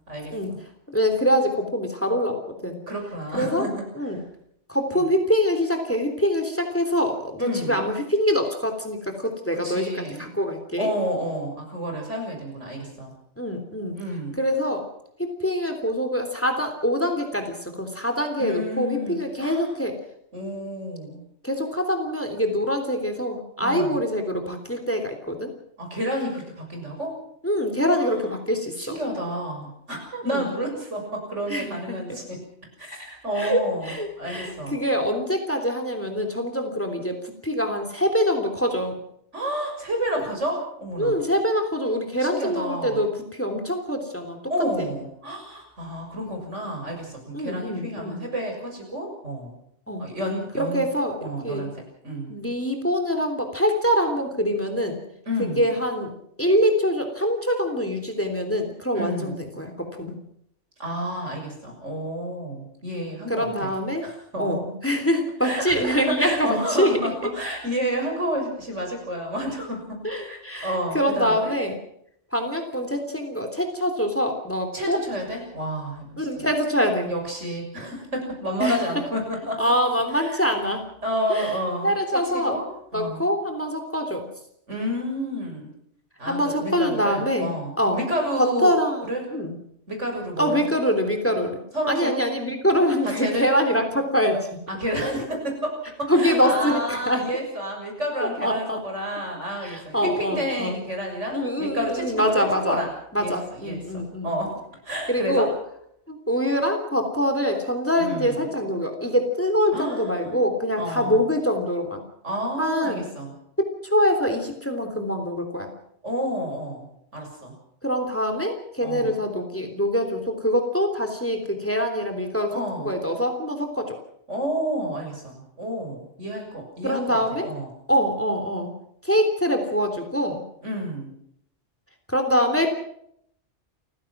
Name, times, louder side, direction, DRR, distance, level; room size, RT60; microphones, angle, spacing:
voice 1, 0.1-0.6 2.9-3.8 4.9-5.1 7.4-7.8 9.6-10.3 10.8-13.1 13.9-14.4 18.4-19.8 20.3-21.2 23.6-24.0 25.8-27.2 27.9-28.3 28.8-32.4 32.8-34.8 39.3-41.2 42.2-43.0 44.5-49.5 50.0-50.9 51.2-52.3 55.3-55.7 58.9-59.4 60.8-63.7 64.0-64.6 65.4-71.6 74.7-76.5 77.1-79.7 80.1-80.4 81.0-81.9 82.3-82.7 82.9-83.3 84.7-85.7 86.2-88.7 89.0-89.2 89.9-90.7 91.7-92.2 93.0-93.5 94.7-102.9 103.2-104.5 104.8-105.5 108.0-108.5 109.7-110.4 110.8-111.3 112.2-113.4 116.0-117.5 118.8-119.2 122.5-122.9 124.3-127.7 130.6-131.1, equal, 85° right, 2 dB, 7.0 m, -30 dB
voice 2, 0.9-2.8 3.3-3.6 4.0-4.2 4.7-10.9 13.4-14.0 14.4-14.9 15.2-19.9 21.4-25.5 27.4-29.0 30.2-30.5 31.5-32.2 33.4-39.0 41.0-44.4 44.8-44.9 47.3-48.2 49.9-50.1 50.5-51.7 52.3-55.0 55.4-60.2 63.3-64.0 64.4-67.1 70.0-71.8 72.3-75.0 76.2-77.1 78.6-78.9 79.6-80.9 81.3-81.5 81.8-82.6 82.9-84.2 86.3-87.5 87.8-88.0 88.4-89.5 90.4-91.6 91.9-94.6 96.1-97.2 98.2-98.8 99.6-100.8 101.3-102.8 103.1-104.3 105.1-105.5 106.1-112.0 112.6-113.1 113.6-115.7 117.8-122.5 122.8-124.0 126.8-127.5 127.9-128.7 129.0-130.4 132.1-132.8, equal, 10° left, 6 dB, 3.2 m, -24 dB
29.0 x 16.0 x 6.1 m, 0.71 s
omnidirectional pair, 1.2 m